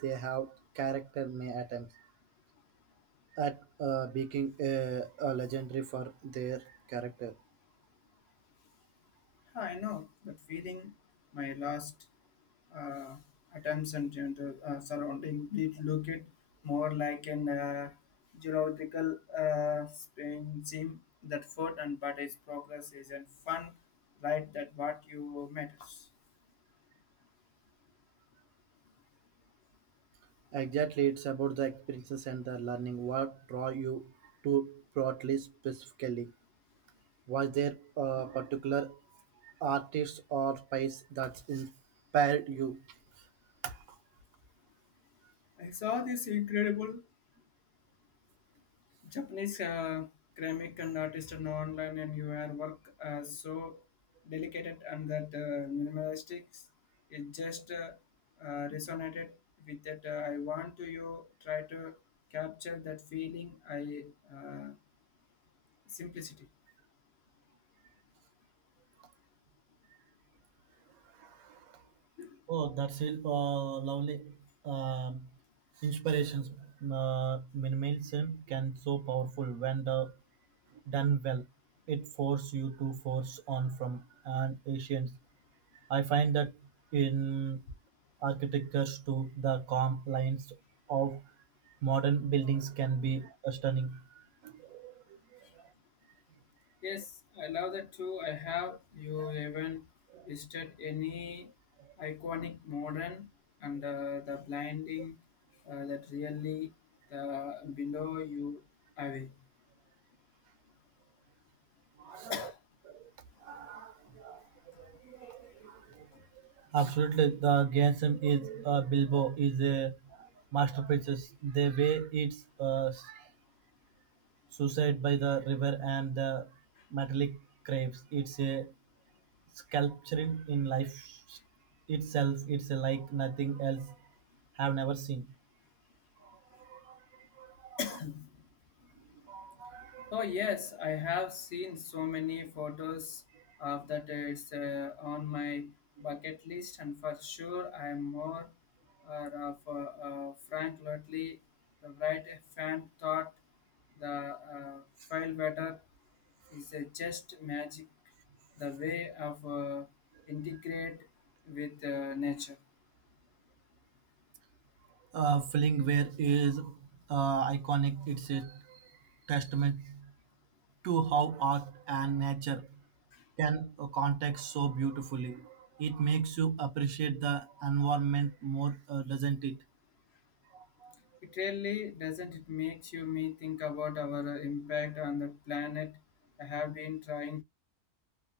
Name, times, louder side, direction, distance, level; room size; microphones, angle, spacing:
voice 1, 0.0-1.9 3.3-7.4 30.5-34.1 34.4-36.3 37.3-39.0 39.4-41.7 42.1-42.8 43.6-43.8 71.2-71.8 72.5-74.4 74.6-75.3 75.8-80.1 80.9-81.5 81.9-85.2 85.9-86.6 86.9-87.6 88.2-90.6 90.9-91.2 91.8-95.6 99.2-99.3 100.1-100.3 101.8-101.9 112.0-112.5 112.9-113.1 113.4-116.1 116.7-123.3 124.6-126.5 126.9-127.4 127.6-128.7 129.7-131.4 131.9-133.9 134.5-135.3 136.2-137.8 139.3-140.1 165.1-166.8 167.1-168.9 169.3-170.1 170.8-172.7 173.4-179.6 180.5-180.9, right 7 dB, 80° right, 1.1 m, -32 dB
voice 2, 9.5-10.9 11.3-11.9 12.7-13.2 13.5-16.3 16.6-17.9 18.3-23.7 24.2-26.0 45.6-47.0 49.1-50.1 50.4-53.8 54.3-56.4 57.1-58.0 58.4-59.4 59.7-62.0 62.3-64.7 66.0-66.3 72.2-72.3 93.0-93.2 96.8-97.1 97.3-99.8 100.3-101.5 102.0-103.3 103.6-105.2 105.7-106.7 107.1-108.6 109.0-109.3 112.3-112.6 137.8-138.3 140.1-143.2 143.6-145.7 146.0-148.5 149.0-151.4 151.8-153.3 154.0-154.8 155.1-155.8 156.5-157.9 158.6-159.9 160.3-161.1 161.5-162.6 181.3-185.9 186.4-187.4, left 8 dB, 60° left, 0.8 m, -37 dB
2.9 x 2.3 x 2.4 m
omnidirectional pair, 1.5 m